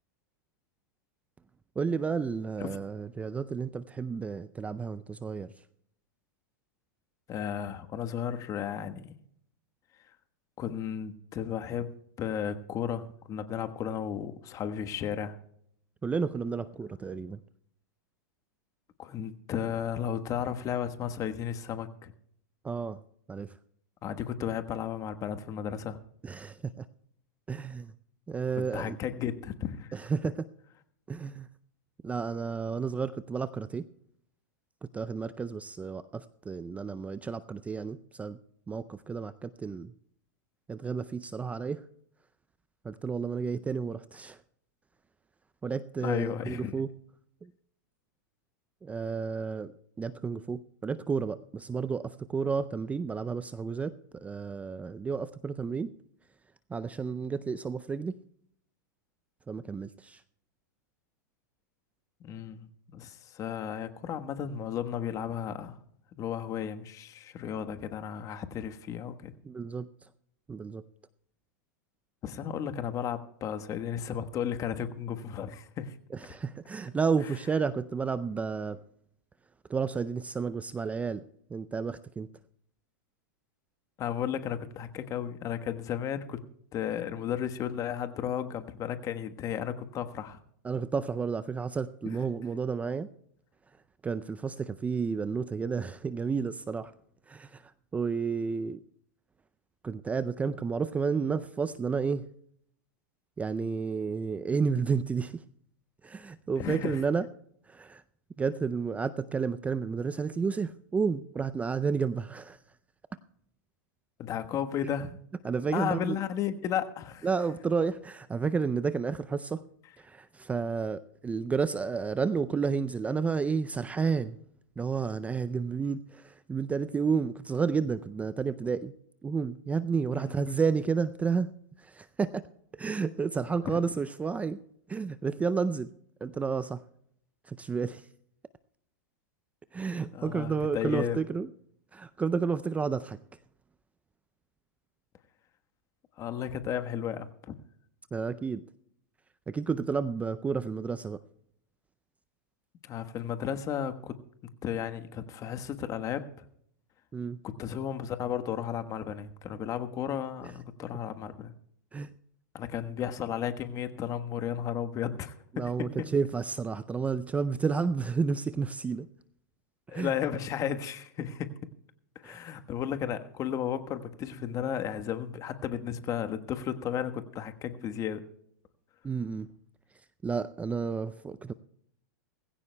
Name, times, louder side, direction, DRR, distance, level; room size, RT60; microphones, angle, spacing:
voice 1, 1.8-5.5 16.0-17.4 22.6-23.0 23.3-23.5 26.2-26.9 27.5-27.9 28.3-29.0 29.9-30.5 31.1-31.5 32.0-33.9 34.9-38.4 38.7-39.9 40.7-41.8 42.8-44.4 45.6-46.9 47.4-47.5 48.8-55.9 56.7-58.1 59.5-60.2 69.5-69.9 70.5-70.8 76.1-78.8 79.7-81.3 81.5-82.3 90.6-93.1 94.0-96.9 97.3-98.8 99.8-102.3 103.4-105.4 106.0-107.3 107.7-108.0 108.4-112.6 115.4-116.2 117.2-119.6 120.0-124.4 124.8-128.9 129.2-131.5 131.8-132.4 132.8-134.6 134.9-135.9 136.2-136.8 137.5-138.1 139.7-141.5 141.9-143.2 148.1-148.6 149.5-151.2 157.1-157.4 161.9-162.1 165.5-169.1 169.9-170.1 172.2-172.5 179.0-179.5 180.2-181.5, right 5 dB, 15° right, 14 dB, 0.4 m, -31 dB
voice 2, 7.3-9.1 10.6-11.9 12.2-15.4 19.0-22.1 24.0-26.0 28.6-29.9 46.0-46.8 62.2-65.8 66.2-69.3 72.2-76.0 77.2-77.3 84.0-86.4 86.7-90.4 106.6-107.0 114.2-115.1 115.7-117.3 130.1-130.4 133.6-133.7 140.1-141.2 146.2-147.5 152.8-154.1 154.6-156.5 157.4-161.5 162.5-166.1 169.9-171.5 172.2-178.3, left 9 dB, 30° left, 8 dB, 1.3 m, -34 dB
20.0 x 16.0 x 2.2 m, 0.68 s
hypercardioid pair, 115°, 11 cm